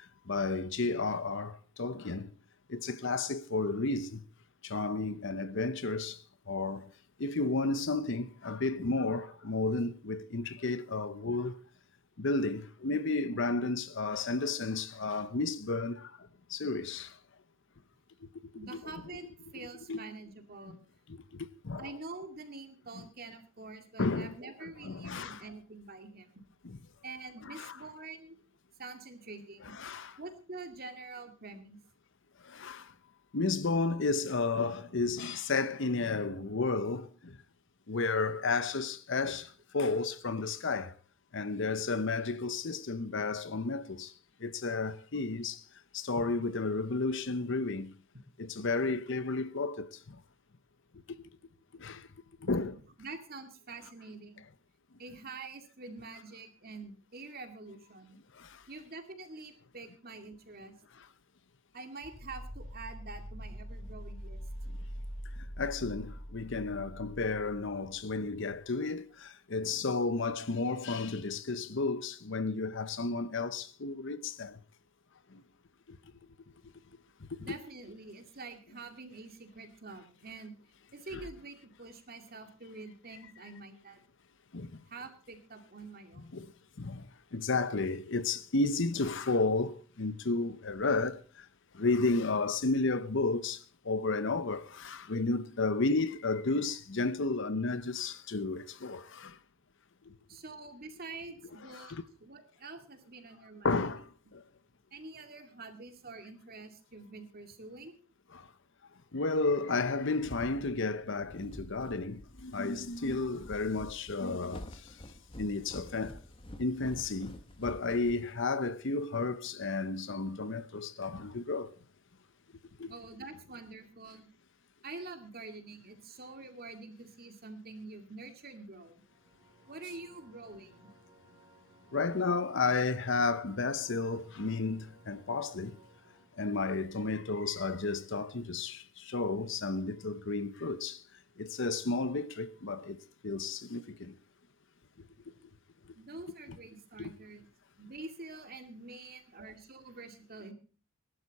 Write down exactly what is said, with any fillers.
by J R R. Tolkien. It's a classic for a reason, charming and adventurous, or if you want something a bit more modern with intricate uh, world building, maybe Brandon's uh, Sanderson's uh, Miss Byrne series. The Hobbit feels manageable. I know the name Tolkien, of course, but I've never really read anything by him. And Mistborn sounds intriguing. What's the general premise? Miss Byrne is, uh, is set in a world where ashes ash falls from the sky, and there's a magical system based on metals. It's a his story with a revolution brewing. It's very cleverly plotted. That sounds fascinating. A heist with magic and a revolution. You've definitely piqued my interest. I might have to add that to my ever growing list. Excellent. We can uh, compare notes when you get to it. It's so much more fun to discuss books when you have someone else who reads them. Definitely, it's like having a secret club, and it's a good way to push myself to read things I might not have picked up on my own. Exactly. It's easy to fall into a rut reading uh, similar books over and over. We need, uh, we need uh, those gentle uh, nudges to explore. So, besides books, what else has been on your mind lately? Any other hobbies or interests you've been pursuing? Well, I have been trying to get back into gardening. I still very much uh, in its infa- infancy, but I have a few herbs and some tomatoes starting to grow. Oh, that's wonderful. I love gardening. It's so rewarding to see something you've nurtured grow. What are you growing? Right now, I have basil, mint, and parsley, and my tomatoes are just starting to sh- show some little green fruits. It's a small victory, but it feels significant. Those are great starters. Basil and mint are so versatile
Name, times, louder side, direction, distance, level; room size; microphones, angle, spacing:
voice 1, 0.0-2.3 2.7-4.2 4.6-6.9 7.2-11.6 12.2-17.2 18.4-18.9 19.9-20.0 21.1-21.9 22.9-23.0 24.0-24.3 24.8-25.4 26.6-26.8 27.4-27.8 29.6-30.1 32.4-32.9 33.3-37.4 37.9-41.0 41.3-44.1 44.4-45.6 45.9-48.0 48.4-50.2 51.8-52.1 52.5-52.7 58.3-58.6 65.6-74.6 75.3-75.4 75.9-76.0 77.2-77.5 84.5-84.8 86.3-86.5 86.8-91.5 91.7-99.4 100.0-100.1 101.7-102.0 103.6-104.4 108.3-108.5 109.1-115.0 115.4-116.2 116.6-121.7 122.8-122.9 131.9-135.8 136.3-141.0 141.4-144.1 145.0-145.1 147.0-147.1, left 3 dB, 60° left, 0.8 m, -32 dB
voice 2, 18.5-19.2 19.5-20.8 21.8-26.3 27.0-28.4 28.8-29.7 30.2-31.8 48.1-48.2 52.5-52.6 53.0-54.4 55.0-58.2 58.7-60.8 61.7-64.4 77.4-80.5 80.9-84.0 84.9-86.5 100.3-101.9 102.2-104.0 104.9-107.9 122.9-124.3 124.8-129.0 129.7-130.9 145.9-147.5 147.8-150.5, right 3 dB, 45° right, 2.4 m, -46 dB
sound 1, 62.0-68.5, equal, ahead, 3.8 m, -44 dB
sound 2, 110.0-118.7, left 1 dB, 25° left, 1.2 m, -48 dB
sound 3, 129.0-136.7, right 1 dB, 20° right, 4.6 m, -61 dB
19.0 x 12.0 x 4.2 m
head